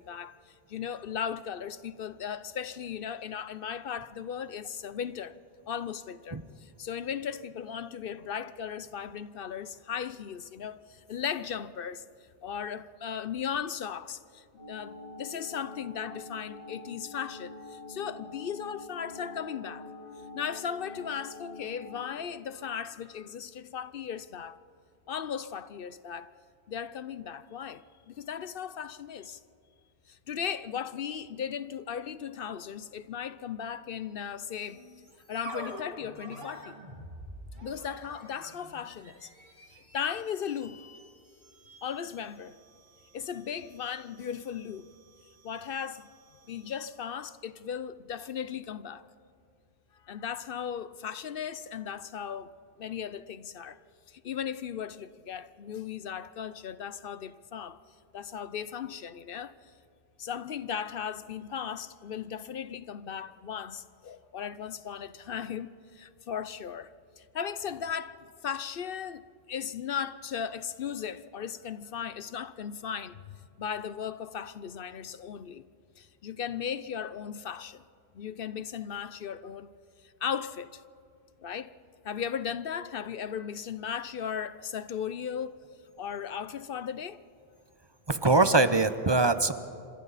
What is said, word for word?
back. You know, loud colors. People, uh, especially you know, in our, in my part of the world, it's uh, winter, almost winter. So in winters, people want to wear bright colors, vibrant colors, high heels. You know, leg jumpers or uh, neon socks. Uh, this is something that defined eighties fashion. So these all fads are coming back. Now, if some were to ask, okay, why the fads which existed forty years back, almost forty years back, they are coming back? Why? Because that is how fashion is. Today, what we did in two, early two thousands, it might come back in, uh, say, around twenty thirty or twenty forty. Because that how, that's how fashion is. Time is a loop. Always remember, it's a big one, beautiful loop. What has been just passed, it will definitely come back. And that's how fashion is, and that's how many other things are. Even if you were to look at movies, art, culture, that's how they perform, that's how they function, you know. Something that has been passed will definitely come back once or at once upon a time for sure. Having said that, fashion is not uh, exclusive or is confined, it's not confined by the work of fashion designers only. You can make your own fashion. You can mix and match your own outfit, right? Have you ever done that? Have you ever mixed and matched your sartorial or outfit for the day? Of course I did, but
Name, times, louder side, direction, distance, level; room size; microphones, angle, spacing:
voice 1, 0.0-5.4 5.7-12.0 12.4-24.6 25.1-26.3 26.7-29.4 30.1-34.8 35.3-36.8 37.6-39.3 39.9-40.8 41.8-42.6 43.1-44.9 45.4-46.1 46.5-49.1 50.0-52.5 52.8-53.8 54.1-57.8 58.1-59.6 60.2-68.2 68.4-75.6 76.0-77.8 78.1-79.7 80.2-80.8 81.4-81.8 82.0-85.6 86.0-87.2, left 8 dB, 65° left, 0.8 m, -37 dB
sound 1, 14.6-22.1, left 2 dB, 80° left, 5.4 m, -45 dB
sound 2, 34.5-47.0, right 1 dB, 45° right, 3.1 m, -48 dB
voice 2, 88.1-89.5, right 3 dB, 25° right, 0.8 m, -22 dB
28.0 x 26.0 x 4.1 m
omnidirectional pair, 1.1 m